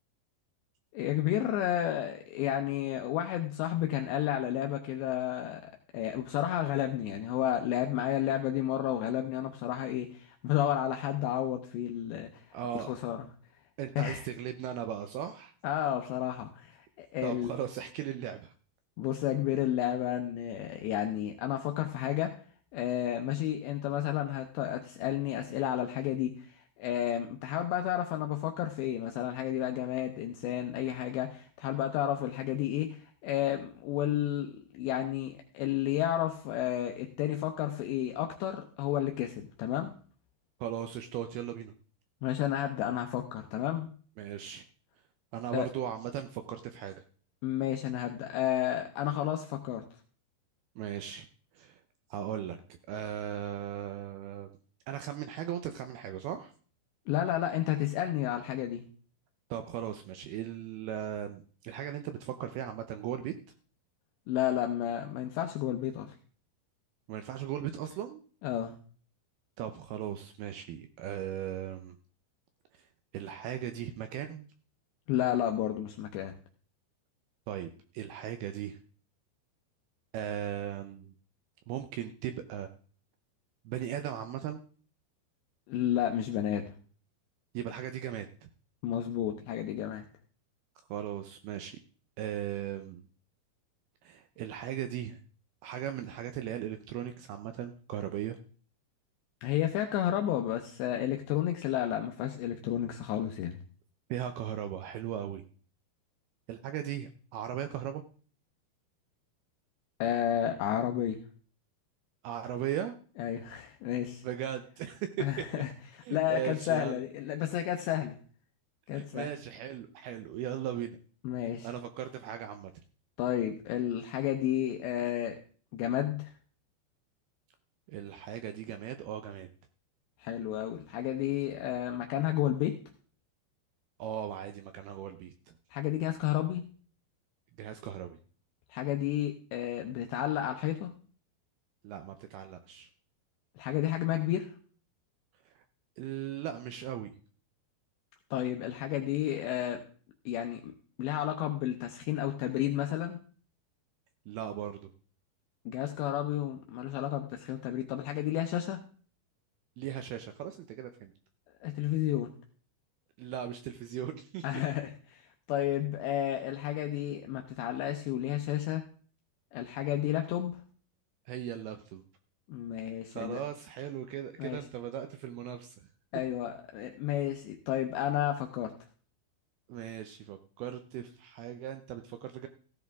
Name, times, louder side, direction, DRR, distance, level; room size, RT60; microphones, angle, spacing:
voice 1, 0.9-13.3 14.0-14.2 15.6-17.5 19.0-22.4 22.7-39.9 42.2-43.9 45.5-45.7 47.4-49.8 57.1-58.9 64.3-66.1 68.4-68.8 75.1-76.3 85.7-86.7 88.8-90.1 99.4-103.6 110.0-111.2 113.2-114.2 115.2-115.7 116.1-118.2 118.9-119.3 121.2-121.7 123.2-125.4 125.7-126.3 130.2-132.8 135.7-136.6 138.7-140.9 143.6-144.5 148.3-149.8 150.3-150.7 151.0-153.2 155.7-158.8 161.6-162.3 164.4-168.8 169.5-170.6 172.5-173.4 174.4-174.6 176.1-178.7, left 12 dB, 75° left, 4 dB, 2.9 m, -31 dB
voice 2, 12.5-12.9 13.8-15.5 17.2-18.5 40.6-41.7 44.2-44.7 45.3-47.0 50.8-51.3 51.5-51.8 52.1-52.6 52.9-54.5 54.9-56.5 59.5-63.3 67.1-68.2 69.6-72.0 72.7-74.5 77.5-78.8 80.1-81.1 81.7-82.7 83.7-84.6 87.5-88.5 90.9-91.8 92.2-93.0 94.0-95.2 95.6-98.4 104.1-105.4 106.5-108.0 112.2-112.9 114.2-115.4 116.0-117.0 118.9-121.0 121.6-122.8 127.9-129.5 134.0-135.5 137.6-138.2 141.8-142.9 145.5-145.6 146.0-147.2 154.3-154.9 159.8-161.1 163.2-164.6 171.3-172.0 173.1-175.9 179.7-182.5, right 10 dB, 80° right, 8 dB, 2.2 m, -38 dB
15.0 x 10.5 x 3.5 m, 0.43 s
omnidirectional pair, 5.3 m